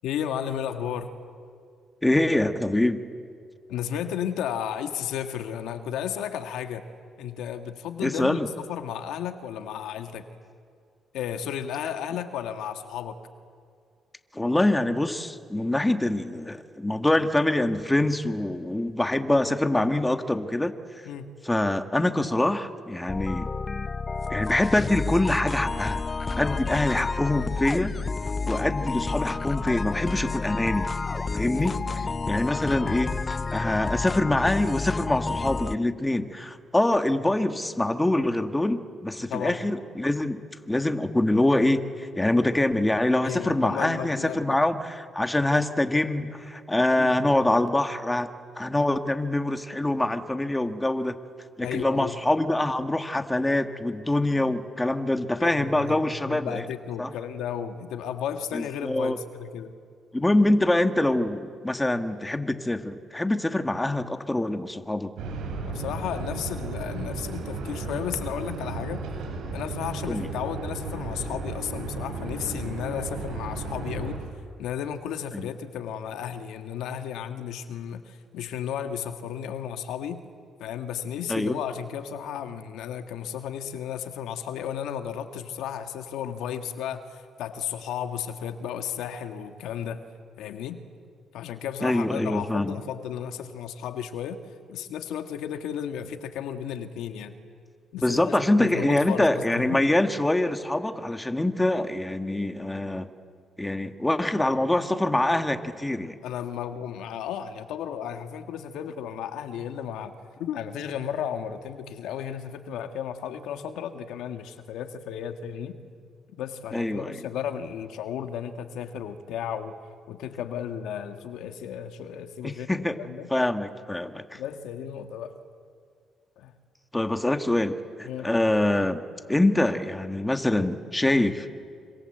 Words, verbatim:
ايه يا معلم، ايه الاخبار؟ ايه يا حبيبي. انا سمعت ان انت عايز تسافر. انا كنت عايز اسالك على حاجه. انت بتفضل دايما اسأل. السفر مع اهلك ولا مع عيلتك؟ آه سوري، الأه- اهلك ولا مع صحابك؟ والله يعني بص، من ناحية ال- موضوع الفاميلي اند فريندز، وبحب اسافر مع مين اكتر وكده. امم. فانا كصلاح يعني يعني بحب ادي لكل حاجة حقها. ادي لاهلي حقهم فيا، وادي لاصحابي حقهم فيا. ما بحبش اكون اناني، فاهمني؟ يعني مثلا ايه، آه، اسافر مع اهلي واسافر مع صحابي الاثنين. اه الفايبس مع دول غير دول، بس في طبعا. الاخر لازم لازم اكون اللي هو ايه، يعني متكامل. يعني لو هسافر مع اهلي تمام. هسافر معاهم عشان هستجم. آه امم. هنقعد على البحر، هت- هنقعد نعمل ميموريز حلو مع الفاميليا والجو ده. لكن لو ايوه مع ايوه. صحابي بقى هنروح حفلات والدنيا والكلام ده، انت فاهم بقى جو الشباب ده، بقى يعني تكنو صح؟ والكلام ده، وبتبقى فايبس تانية غير الفايبس بالظبط. كده كده. المهم انت بقى، انت لو مثلا تحب تسافر تحب تسافر مع اهلك اكتر ولا مع صحابك؟ بصراحه نفس ال... نفس التفكير شويه، بس انا اقول لك على حاجه. انا بصراحه عشان مش قول لي. متعود ان انا اسافر مع اصحابي اصلا بصراحه، فنفسي ان انا اسافر مع اصحابي قوي. ان انا دايما كل سفرياتي بتبقى مع اهلي، ان انا اهلي عندي مش م... مش من النوع اللي بيسفروني قوي مع اصحابي. فاهم؟ بس نفسي اللي هو ايوه. عشان كده بصراحه، من انا كمصطفى نفسي ان انا اسافر مع اصحابي قوي، ان انا ما جربتش بصراحه احساس اللي هو الفايبس بقى بتاعت الصحاب والسفريات بقى والساحل والكلام ده. فاهمني؟ فعشان كده بصراحه انا ايوه لو ايوه هفضل فاهم. افضل ان انا اسافر مع اصحابي شويه. بس في نفس الوقت كده كده لازم يبقى في تكامل بين الاثنين يعني. بس انت بالظبط، عشان انت مش ضمنك يعني انت خالص اصلا يعني يعني. ميال شويه لاصحابك، علشان انت يعني آه يعني واخد على موضوع السفر مع اهلك كتير يعني. انا ما مع اه يعني يعتبر يعني حرفيا كل سفريه بتبقى مع اهلي الا مع. يعني ما فيش غير مره او مرتين بالكتير قوي هنا سافرت مع فيها مع اصحابي، كانوا صد رد كمان مش سفريات سفريات. فاهمني؟ بس فعشان كده ايوه نفسي ايوه. اجرب الشعور ده ان انت تسافر وبتاع و... وتركب بقى ال- السوبر سي- شو- سيبو جيت والكلام ده. فاهمك فاهمك. بس هي دي النقطه بقى. طيب اسالك سؤال. مم. آه انت يعني مثلا شايف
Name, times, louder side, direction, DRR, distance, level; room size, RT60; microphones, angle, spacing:
voice 1, 0.0-1.1 3.7-6.9 7.2-10.3 11.1-13.2 21.1-21.3 26.5-26.9 28.4-28.7 31.5-32.1 39.3-39.7 43.2-44.6 47.0-47.1 51.6-52.2 55.4-56.0 56.3-59.8 65.7-69.0 69.5-74.2 74.6-80.2 80.6-90.0 90.4-90.8 91.3-94.4 94.7-97.3 97.9-99.9 106.2-115.8 116.4-119.7 120.1-122.7 123.0-123.3 124.3-125.5 126.4-126.5 128.1-128.3, left 9 dB, 90° left, 7 dB, 1.7 m, -34 dB
voice 2, 2.0-3.0 8.0-8.5 14.3-20.7 21.5-23.5 24.3-26.0 26.4-28.0 28.5-30.9 31.3-31.8 32.3-33.2 33.5-40.4 40.7-48.3 48.6-51.2 51.6-56.7 57.0-57.1 58.5-59.2 60.1-65.1 70.1-70.3 75.3-75.5 81.3-81.6 91.8-92.8 98.0-103.1 103.6-106.2 116.7-117.2 122.4-123.0 123.3-124.4 126.9-129.0 129.3-131.5, left 1 dB, 10° left, 7 dB, 1.7 m, -25 dB
sound 1, 23.1-35.8, left 4 dB, 30° left, 0.6 m, -30 dB
sound 2, 65.2-74.2, right 3 dB, 85° right, 7.5 m, -34 dB
27.0 x 26.0 x 8.0 m, 2.2 s
cardioid pair, 90°, 0 cm